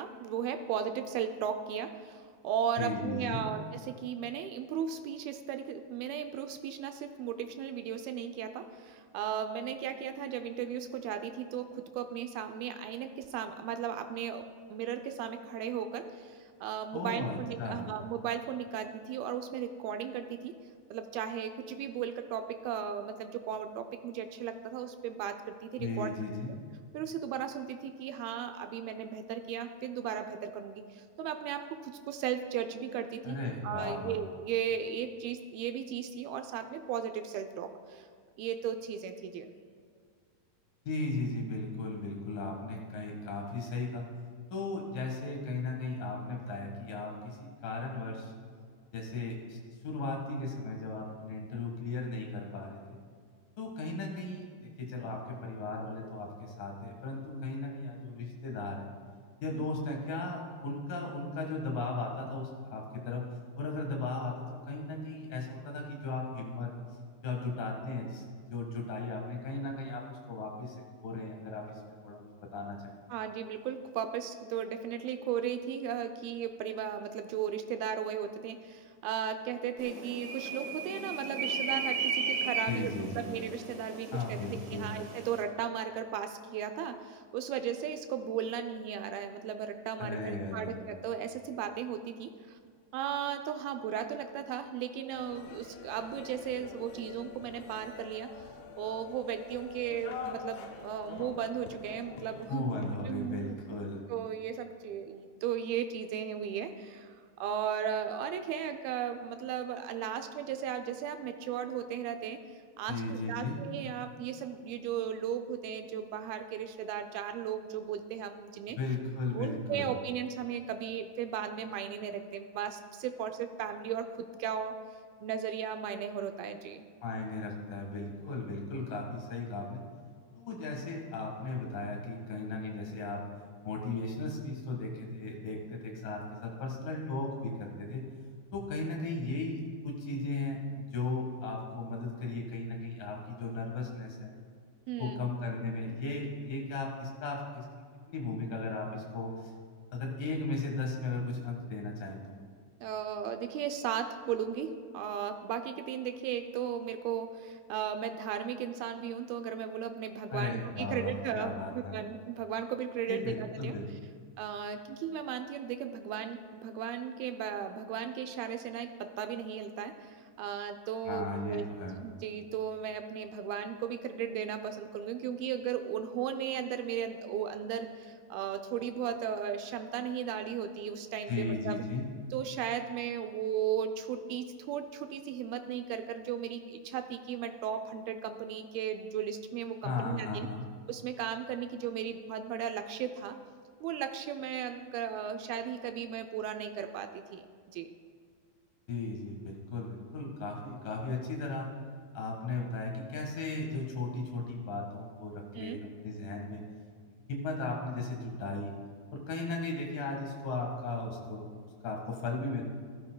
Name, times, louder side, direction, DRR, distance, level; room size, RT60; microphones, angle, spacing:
voice 1, 0.0-14.4 14.7-20.5 20.9-26.1 26.9-33.4 33.6-38.1 38.4-39.5 73.1-82.9 83.1-84.4 84.7-92.6 92.9-98.3 98.8-102.8 103.1-103.8 104.1-107.1 107.4-112.4 112.8-118.8 119.3-124.1 124.4-124.7 125.2-126.9 144.9-145.2 152.8-163.8 164.4-171.7 172.0-181.8 182.3-190.5 190.9-193.4 193.8-197.9 205.6-205.8, right 8 dB, 80° right, 7 dB, 2.3 m, -36 dB
voice 2, 2.8-3.5 16.9-17.9 25.8-26.5 33.2-34.2 40.9-44.1 44.5-48.3 48.9-49.6 49.8-53.0 53.6-58.9 59.4-63.2 63.5-66.7 67.2-68.2 68.5-73.0 82.7-83.3 84.1-85.0 90.0-90.8 102.5-104.0 112.9-113.6 118.8-119.9 127.0-129.8 130.3-133.2 133.6-138.0 138.5-144.3 145.0-147.7 148.1-149.5 149.9-152.4 160.3-161.9 163.1-164.1 171.0-172.0 181.3-182.0 189.8-190.7 198.9-201.7 202.1-206.6 207.3-208.7 209.1-211.5 211.8-212.6, left 3 dB, 65° left, 0 dB, 3.0 m, -36 dB
sound 1, 79.8-85.4, right 5 dB, 65° right, 2.0 m, -36 dB
sound 2, 95.1-103.4, left 5 dB, 85° left, 2.7 m, -46 dB
15.0 x 12.0 x 2.2 m, 2.1 s
omnidirectional pair, 4.6 m